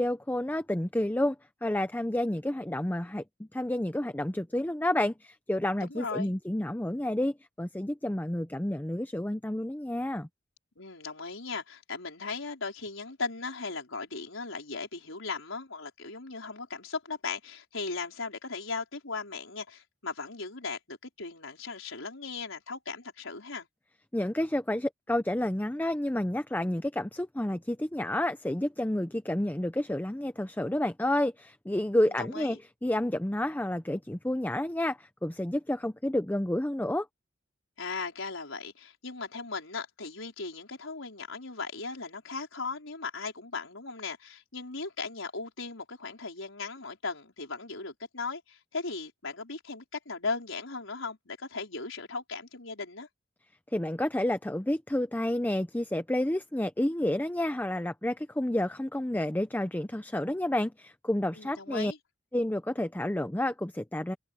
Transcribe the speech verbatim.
video call nó định kỳ luôn, hoặc là tham gia những cái hoạt động mà hoạt tham gia những cái hoạt động trực tuyến luôn đó bạn. Chủ động là Đúng chia sẻ rồi. những chuyện nhỏ mỗi ngày đi, vẫn sẽ giúp cho mọi người cảm nhận được cái sự quan tâm luôn đó nha. Ừm, đồng ý nha. Tại mình thấy á, đôi khi nhắn tin á, hay là gọi điện á, lại dễ bị hiểu lầm á, hoặc là kiểu giống như không có cảm xúc đó bạn. Thì làm sao để có thể giao tiếp qua mạng nha, mà vẫn giữ đạt được cái truyền đạt sự sự lắng nghe nè, thấu cảm thật sự ha. Những cái câu quả câu trả lời ngắn đó, nhưng mà nhắc lại những cái cảm xúc hoặc là chi tiết nhỏ á, sẽ giúp cho người kia cảm nhận được cái sự lắng nghe thật sự đó bạn ơi. Ghi gửi ảnh Đồng nè, ý. ghi âm giọng nói hoặc là kể chuyện vui nhỏ đó nha, cũng sẽ giúp cho không khí được gần gũi hơn nữa. À, ra là vậy. Nhưng mà theo mình á, thì duy trì những cái thói quen nhỏ như vậy á, là nó khá khó nếu mà ai cũng bận đúng không nè? Nhưng nếu cả nhà ưu tiên một cái khoảng thời gian ngắn mỗi tuần thì vẫn giữ được kết nối. Thế thì bạn có biết thêm cái cách nào đơn giản hơn nữa không để có thể giữ sự thấu cảm trong gia đình á? Thì bạn có thể là thử viết thư tay nè, chia sẻ playlist nhạc ý nghĩa đó nha, hoặc là lập ra cái khung giờ không công nghệ để trò chuyện thật sự đó nha bạn. Cùng đọc Ừ, sách đồng nè, ý. phim rồi có thể thảo luận á, cũng sẽ tạo ra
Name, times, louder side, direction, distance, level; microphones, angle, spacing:
voice 1, 0.0-1.4 1.6-10.3 24.1-37.1 53.7-61.9 62.3-64.2, left 1 dB, 10° left, 0.6 m, -30 dB
voice 2, 5.9-6.3 10.8-23.7 32.0-32.6 37.8-53.1 61.3-62.0, left 4 dB, 80° left, 4.8 m, -37 dB
head